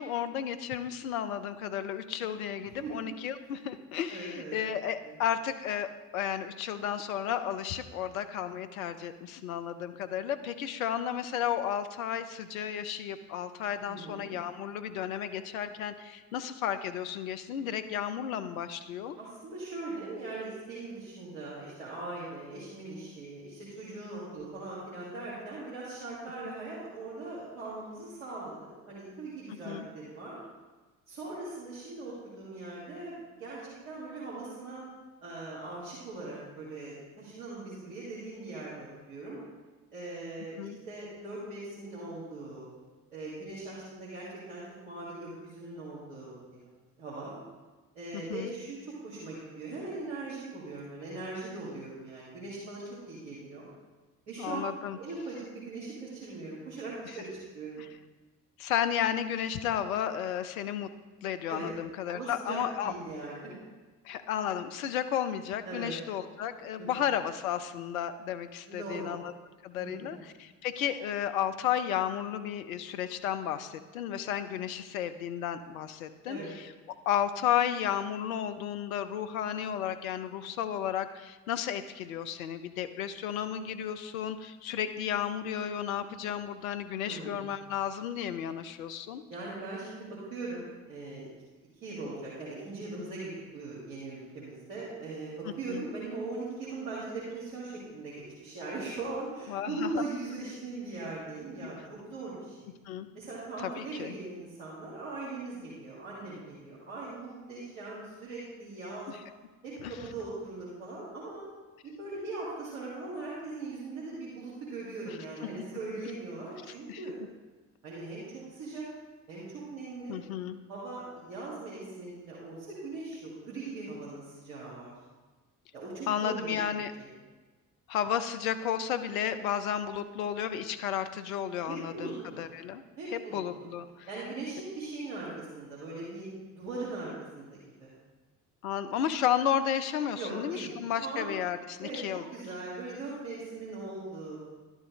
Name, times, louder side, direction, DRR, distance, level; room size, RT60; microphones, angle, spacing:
voice 1, 0.0-19.2 26.4-26.6 29.7-29.9 40.6-40.8 48.1-48.5 54.4-55.0 57.8-57.9 58.6-60.9 61.2-62.9 64.0-69.3 69.6-76.7 77.1-89.2 95.4-95.8 99.5-99.9 101.6-101.7 102.8-103.1 103.6-104.2 109.1-109.2 109.8-109.9 115.1-115.2 115.5-115.6 116.9-117.0 120.1-120.6 126.1-126.9 127.9-132.8 133.1-134.1 138.6-142.2, left 10 dB, 80° left, 11 dB, 0.6 m, -33 dB
voice 2, 2.5-3.2 4.1-4.6 5.0-5.2 13.9-14.3 19.2-30.4 31.1-34.8 35.2-39.4 39.9-42.7 43.1-46.7 47.0-47.4 48.0-53.7 54.3-54.6 54.9-57.3 57.5-57.8 61.5-61.7 62.1-63.5 65.7-66.0 66.8-67.0 68.7-69.2 69.8-70.2 76.3-76.5 87.0-87.5 89.3-90.6 90.9-91.2 91.8-102.7 103.1-109.1 109.6-111.4 111.8-117.1 117.8-118.9 119.3-120.2 120.7-124.9 125.7-126.6 127.0-127.1 131.6-132.4 133.0-133.7 134.1-136.3 136.5-137.9 140.2-141.3 141.8-144.4, right 3 dB, 80° right, -9 dB, 1.9 m, -40 dB
11.0 x 7.4 x 3.1 m, 1.3 s
figure-of-eight pair, 50°, 41 cm